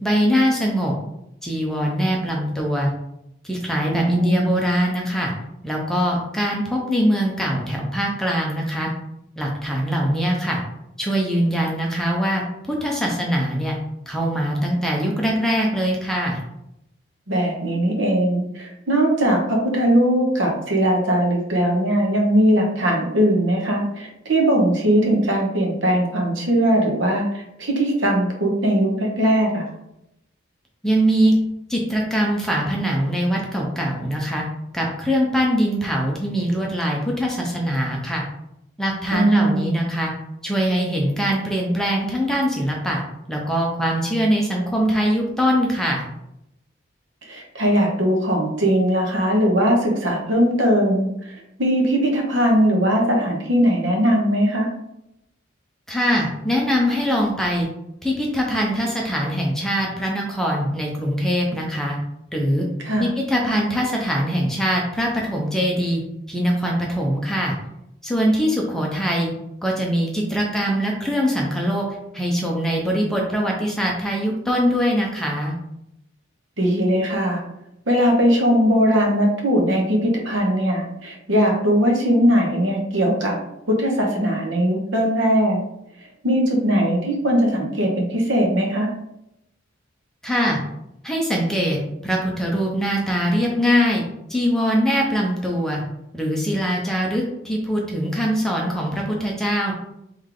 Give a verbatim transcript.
ใบหน้าสงบจีวรแนบลำตัวที่คล้ายแบบอินเดียโบราณนะคะแล้วก็การพบในเมืองเก่าแถวภาคกลางนะคะหลักฐานเหล่านี้ค่ะช่วยยืนยันนะคะว่าพุทธศาสนาเนี่ยเข้ามาตั้งแต่ยุคแรกๆเลยค่ะแบบนี้นี่เองนอกจากพระพุทธรูปกับศิลาจารึกแล้วเนี่ยยังมีหลักฐานอื่นไหมคะที่บ่งชี้ถึงการเปลี่ยนแปลงความเชื่อหรือว่าพิธีกรรมพุทธในยุคแรกๆอะยังมีจิตรกรรมฝาผนังในวัดเก่าๆนะคะกับเครื่องปั้นดินเผาที่มีลวดลายพุทธศาสนาค่ะหลักฐานเหล่านี้นะคะช่วยให้เห็นการเปลี่ยนแปลงทั้งด้านศิลปะแล้วก็ความเชื่อในสังคมไทยยุคต้นค่ะ ถ้าอยากดูของจริงล่ะคะหรือว่าศึกษาเพิ่มเติมมีพิพิธภัณฑ์หรือว่าสถานที่ไหนแนะนำไหมคะค่ะแนะนำให้ลองไปพิพิธภัณฑสถานแห่งชาติพระนครในกรุงเทพนะคะหรือค่ะพิพิธภัณฑสถานแห่งชาติพระปฐมเจดีย์ที่นครปฐมค่ะส่วนที่สุโขทัยก็จะมีจิตรกรรมและเครื่องสังคโลกให้ชมในบริบทประวัติศาสตร์ไทยยุคต้นด้วยนะคะ ดีเลยค่ะเวลาไปชมโบราณวัตถุในพิพิธภัณฑ์เนี่ยอยากรู้ว่าชิ้นไหนเนี่ยเกี่ยวกับพุทธศาสนาในยุคเริ่มแรกมีจุดไหนที่ควรจะสังเกตเป็นพิเศษไหมคะค่ะให้สังเกตพระพุทธรูปหน้าตาเรียบง่ายจีวรแนบลำตัวหรือศิลาจารึกที่พูดถึงคำสอนของพระพุทธเจ้า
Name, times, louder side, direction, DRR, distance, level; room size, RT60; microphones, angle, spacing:
voice 1, 0.0-0.9 1.4-2.9 3.4-5.3 5.6-8.9 9.4-10.6 11.0-13.8 14.1-16.4 30.8-31.4 31.7-34.4 34.7-38.2 38.8-40.1 40.4-43.0 43.3-46.0 55.9-57.7 58.0-62.0 62.3-62.7 63.0-66.0 66.3-67.5 68.0-69.3 69.6-71.9 72.1-75.6 90.2-90.6 91.0-95.8 96.1-99.7, equal, 5° left, -2 dB, 0.6 m, -22 dB
voice 2, 3.9-4.5 17.3-29.6 39.1-39.6 47.3-54.7 62.8-63.1 76.6-77.4 77.9-83.4 83.7-85.6 86.2-88.9, equal, 70° right, 0 dB, 1.0 m, -20 dB
3.4 x 3.2 x 3.8 m, 0.83 s
head